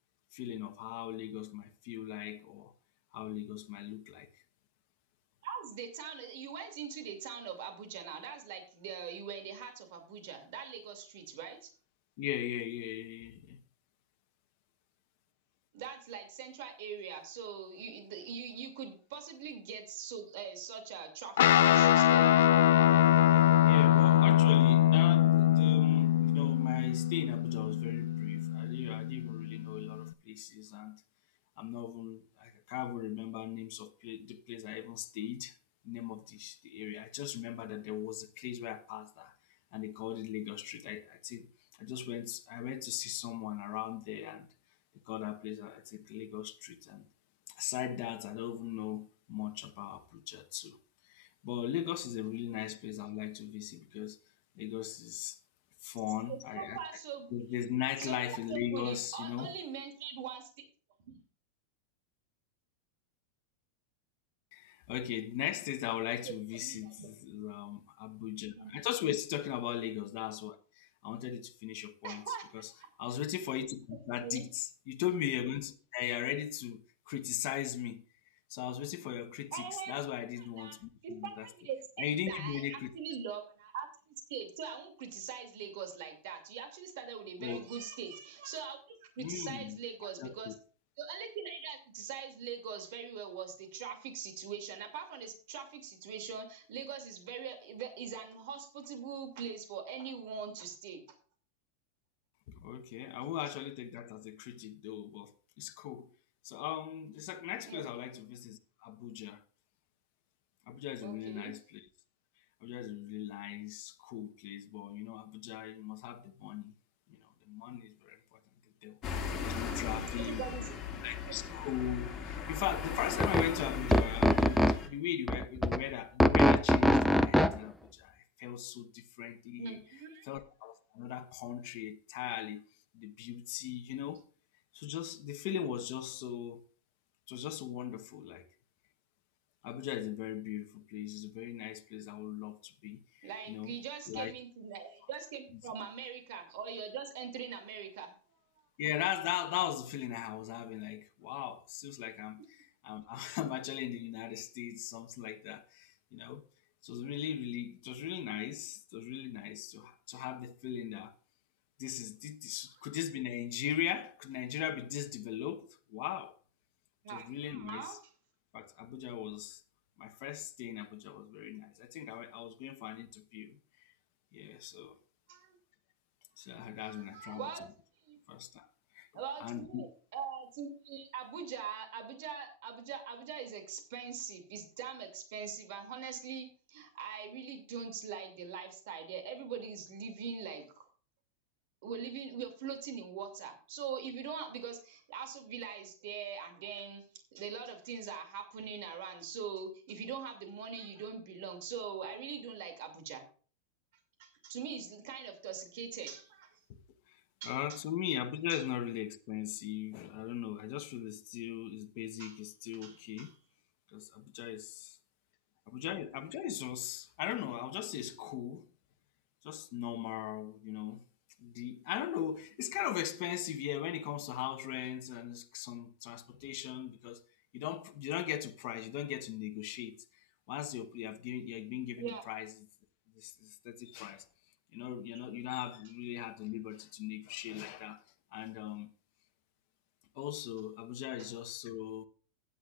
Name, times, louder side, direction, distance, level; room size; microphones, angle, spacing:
voice 1, 0.3-2.7 3.1-4.3 12.2-13.6 23.4-31.0 31.6-35.6 35.8-39.3 39.7-41.5 41.8-44.5 45.1-47.1 47.5-50.8 51.0-54.2 54.5-55.4 55.8-56.8 57.3-59.5 64.5-72.7 73.0-78.0 78.5-81.5 82.0-82.9 87.4-87.6 89.2-90.5 102.5-105.3 105.6-106.1 106.4-109.4 110.7-111.9 112.6-116.7 117.1-118.4 118.8-120.4 121.0-129.8 130.2-132.6 132.9-134.2 134.7-136.6 137.3-138.5 139.6-143.7 144.1-144.3 148.8-156.4 156.8-161.1 161.8-166.4 167.1-168.0 168.5-169.6 170.0-173.6 174.3-175.0 176.4-177.5 178.3-178.7 178.9-179.1 179.4-179.9 207.1-207.2 207.4-213.3 213.9-215.0 215.7-218.7 219.4-221.0 221.4-227.2 227.5-230.0 230.5-232.5 233.2-234.3 234.7-238.0 238.3-238.9 240.1-242.1, left 12 dB, 45° left, 1.0 m, -39 dB
voice 2, 5.4-11.7 15.7-22.4 52.6-52.7 56.2-57.3 58.0-58.2 58.5-60.7 66.2-66.3 66.6-67.1 68.5-68.7 72.0-72.9 74.2-74.4 79.5-79.9 80.6-80.8 81.0-90.5 91.0-101.0 107.7-107.8 111.0-111.5 119.9-120.7 121.2-121.4 129.6-130.2 143.2-148.1 167.0-168.0 175.3-175.6 176.8-177.6 178.0-178.2 179.1-179.9 180.1-190.6 191.8-197.0 197.3-203.3 204.2-206.6 207.4-207.8 208.5-208.6 212.2-212.4 212.7-213.3 232.0-232.2 241.2-241.3, right 7 dB, 55° right, 2.5 m, -42 dB
Guitar, 21.4-30.1, left 12 dB, 80° left, 0.4 m, -24 dB
sound 1, 119.0-124.9, left 6 dB, 25° left, 2.1 m, -38 dB
sound 2, 123.2-123.4 123.9-124.7 125.3-125.8 126.2-127.6, equal, ahead, 0.4 m, -23 dB
16.0 x 9.8 x 2.5 m
supercardioid pair, 175°, 0 cm